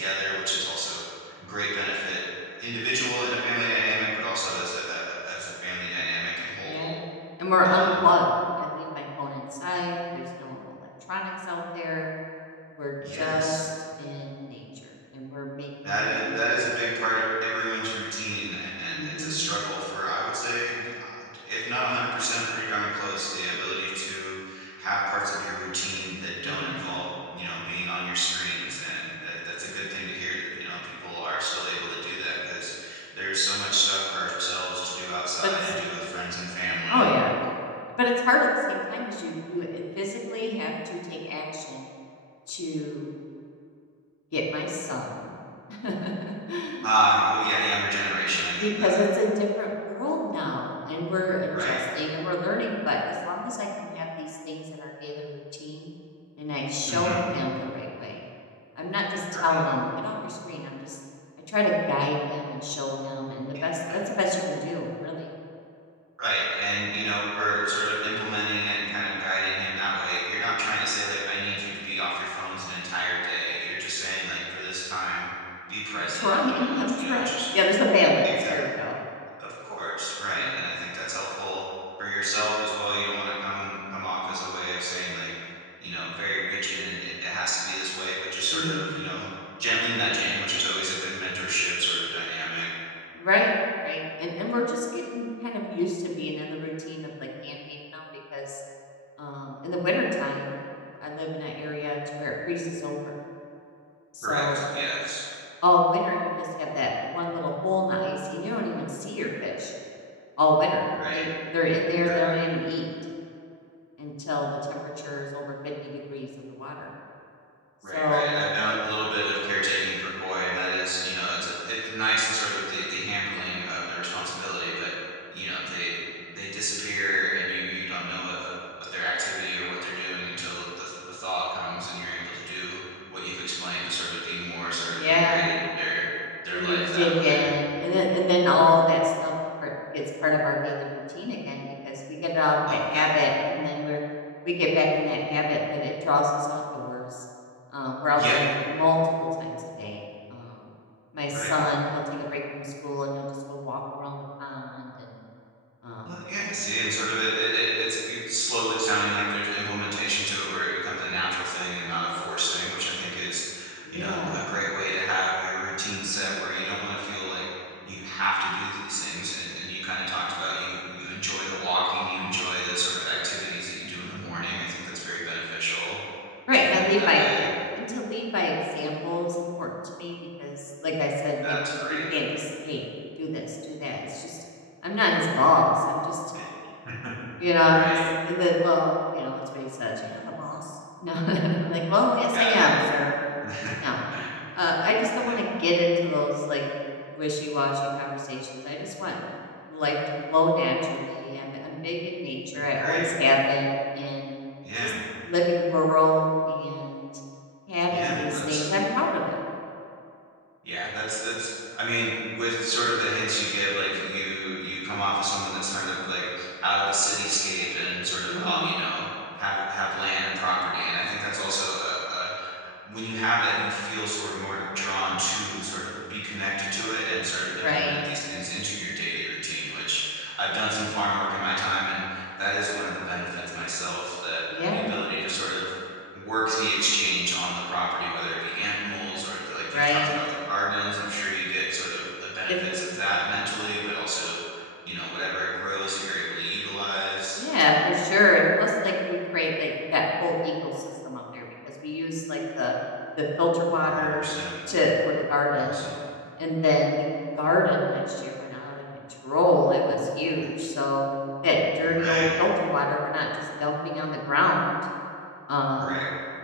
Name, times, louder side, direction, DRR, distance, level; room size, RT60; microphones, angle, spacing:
voice 1, 0.0-2.2 2.6-6.9 7.6-8.0 13.0-13.6 15.8-37.1 46.8-49.0 51.5-51.8 56.9-57.2 59.3-59.6 63.5-63.7 66.2-75.3 75.7-77.5 78.2-78.5 79.4-81.6 82.0-85.3 85.8-89.2 89.6-92.7 104.2-105.2 110.9-111.3 112.1-112.3 117.8-124.9 125.3-126.0 126.3-128.5 128.9-132.8 133.1-136.0 136.4-137.5 142.6-143.0 148.2-148.3 151.3-151.5 156.0-167.4 167.9-176.0 176.7-177.5 181.4-182.1 186.3-186.4 186.8-187.1 187.7-188.0 192.3-192.7 193.4-193.7 194.1-194.3 195.2-195.3 202.5-203.1 204.6-205.0 207.9-208.6 210.6-211.5 211.7-219.1 219.3-235.7 236.1-244.4 244.8-247.4 254.0-254.5 255.5-255.9 261.9-262.4 265.8-266.1, right 1 dB, 65° right, -8 dB, 1.4 m, -29 dB
voice 2, 6.7-7.0 7.4-8.3 8.6-10.8 11.1-12.1 12.8-13.7 14.0-14.6 15.1-16.0 18.9-19.4 26.4-26.8 35.4-35.5 36.9-37.3 37.9-41.8 42.5-43.2 44.3-45.4 45.7-46.1 46.5-46.8 48.6-55.9 56.4-58.2 58.8-60.9 61.5-65.3 76.2-79.0 80.4-80.5 88.5-88.8 93.1-93.5 93.8-98.0 98.3-98.4 99.2-100.6 101.0-103.1 104.2-104.6 105.6-109.7 110.4-110.8 111.1-111.3 111.5-112.8 114.0-116.9 117.9-118.3 134.9-135.5 136.5-139.3 139.6-144.0 144.4-147.1 147.7-150.0 150.3-150.6 151.1-155.1 155.8-156.1 163.9-164.4 176.5-179.7 180.0-180.6 180.8-181.6 182.1-182.3 182.6-182.8 183.2-184.4 184.8-186.2 187.4-188.0 188.3-190.7 191.0-193.1 193.8-194.1 194.6-196.6 197.1-199.2 199.7-200.0 200.3-204.3 204.8-204.9 205.3-207.0 207.7-209.4 218.3-218.7 227.6-228.0 234.5-234.9 239.7-240.1 242.5-242.6 247.4-250.7 251.0-251.4 251.8-252.8 253.2-254.2 254.7-255.8 256.4-257.1 257.3-258.8 259.2-261.0 261.4-264.8 265.5-266.0, left 2 dB, 90° left, -1 dB, 0.7 m, -26 dB
7.2 x 4.6 x 3.6 m, 2.4 s
head